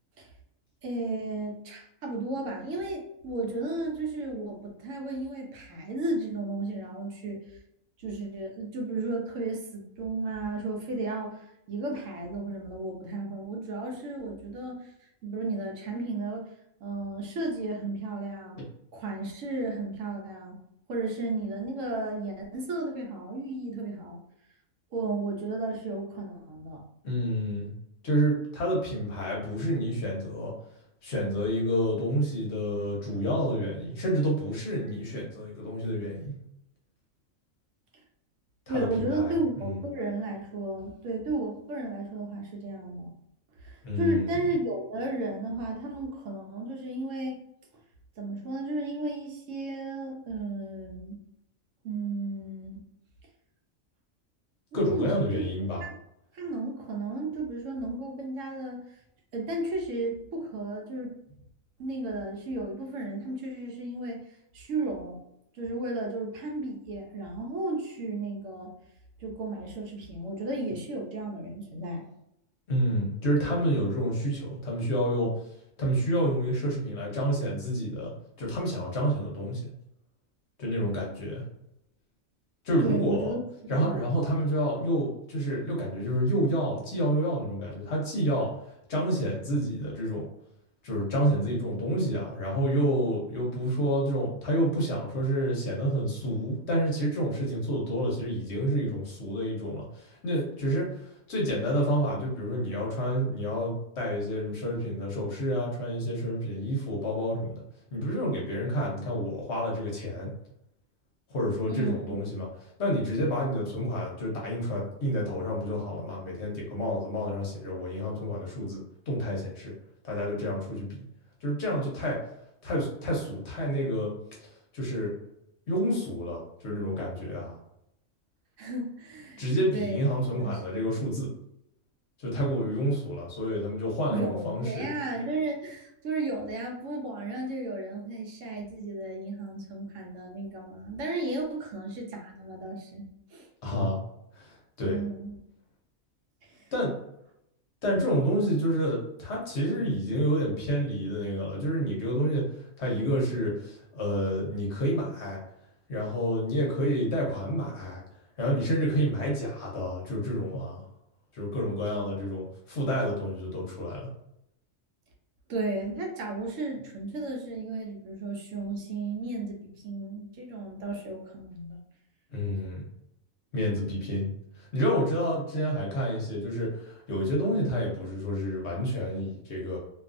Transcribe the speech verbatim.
诶，差不多吧，因为我觉得就是我不太会因为牌子这种东西，然后去就是觉得就比如说特别死忠啊，说非得要一个牌子或者什么的，我不太会。我主要是我觉得，比如你的产品的嗯、呃设计也很漂亮，款式很漂亮，或者是你的那个颜色特别好，寓意特别好，我我觉得是有可能的。嗯，就是它的品牌不是你选择选择一个东西的主要的原因，甚至都不是你选择一个东西的原因。它的对，我觉得对品牌，我个嗯人来说，对，对我个人来说的话是这样的。就是，但嗯是有的人的话，他们可能就是因为怎么说呢？就是因为一些嗯嗯，各种各样的原因吧。他能可能就比如说能够更加的，呃，但确实不可就是那个的是有一部分人，他们确实是因为虚荣，就是为了就是攀比，然后去那个就购买奢侈品。我觉得也是有这样的人存在。嗯，就是他们有这种需求，他们需要用，他们需要用一个奢侈品来彰显自己的，就是他们想要彰显的东西，就那种感觉。就是如对，我觉得果，是然后然后这样的。他们就要又就是又感觉就是又要既要又要那种感觉，他既要彰显自己的这种，就是彰显自己这种东西啊，然后又又不说这种，他又不想说是显得很俗，但是其实这种事情做的多了，其实已经是一种俗的一种了。那只是最简单的方法，就比如说你要穿，你要带一些什么奢侈品的首饰啊，穿一些奢侈品的衣服、包包什么的，你不是这种给别人看，你看我花了这个钱。或者说这种东西嗯。嘛，那你直接把你的存款就是打印出来印在头上不就好了吗？每天顶个帽子，帽子上写着我银行存款的数字，动态显示，大家就这样出去比，就是这样就太太太俗太那个，就是庸俗了，就是那种感觉啊，直接比银行对，存款的这个数字，就太过于庸俗了，所以他们就换了一种有方式。的呀，就是就是有的呀，不是网上就有人会晒自己的银行存款的那个嘛，但是也有可能是假的嘛，倒是。啊，对，嗯，但但这种东西就是它其实已经有点偏离的那个了，就是你这个东西，它一个是呃你可以买，然后你也可以贷款买，然后你甚至可以买假的，就是这种啊，就是各种各样的这种附带的东西就都出来了。对，他假如是纯粹的是因为比如说虚荣心、面子比拼这种，倒是有可能的。嗯，面子比拼。你知道，我知道之前还看一些，就是有一些东西它也不是说是完全以这个。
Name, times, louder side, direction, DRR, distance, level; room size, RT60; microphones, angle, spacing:
voice 1, 0.8-7.4 8.0-14.9 15.2-16.5 16.8-18.6 18.9-20.6 20.9-24.2 24.9-26.8 38.7-43.1 43.6-47.4 48.2-51.2 51.8-52.8 54.7-55.4 55.8-56.0 56.3-58.8 59.3-61.1 61.8-64.2 64.5-65.2 65.5-68.7 69.2-72.1 82.8-83.4 83.8-84.1 111.7-112.2 128.6-129.4 129.7-130.0 130.3-130.8 134.1-143.5 144.8-145.4 146.4-146.7 165.5-171.8 172.5-172.6, right 2 dB, 75° right, 1 dB, 1.0 m, -34 dB
voice 2, 27.0-27.7 28.0-30.5 31.0-36.3 38.7-39.8 43.8-44.4 54.7-55.8 72.7-75.3 75.8-78.1 78.4-79.7 80.6-81.4 82.6-83.4 83.7-88.5 88.9-90.3 90.8-107.6 107.9-110.3 111.3-112.5 112.8-119.7 120.0-121.0 121.4-122.2 122.6-124.1 124.4-125.1 125.7-127.6 129.4-131.3 132.2-134.9 143.6-144.0 144.3-145.0 146.7-146.9 147.8-152.5 152.8-155.4 155.9-158.0 158.4-160.8 161.3-164.1 172.3-172.8 173.5-179.8, equal, 60° left, -3 dB, 1.0 m, -29 dB
2.6 x 2.3 x 2.4 m, 0.81 s
omnidirectional pair, 1.4 m